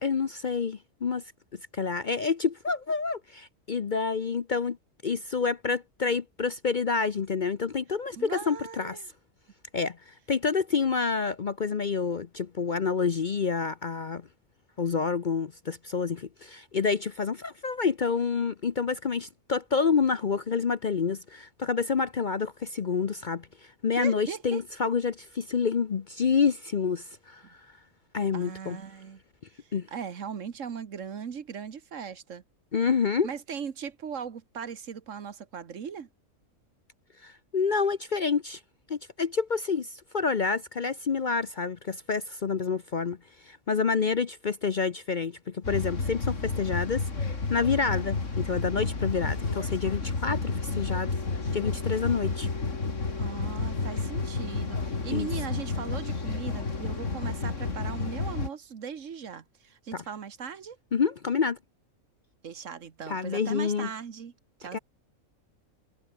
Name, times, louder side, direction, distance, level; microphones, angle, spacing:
voice 1, 0.0-1.2 1.7-4.8 5.0-9.0 9.7-14.2 14.8-23.5 23.8-27.4 28.1-28.8 29.7-29.9 32.7-33.3 37.2-38.6 38.9-43.2 43.5-47.0 47.5-51.1 51.5-52.5 55.1-55.3 59.9-60.0 60.9-61.6 63.1-63.9 64.7-64.8, left 5 dB, 45° left, 0.7 m, -28 dB
voice 2, 8.2-9.1 24.0-24.6 27.4-27.5 28.3-29.2 29.9-32.4 33.2-36.1 53.2-60.8 62.4-64.3 64.6-64.8, right 7 dB, 65° right, 1.6 m, -38 dB
sound 1, 45.6-58.5, left 4 dB, 60° left, 3.0 m, -31 dB
omnidirectional pair, 1.4 m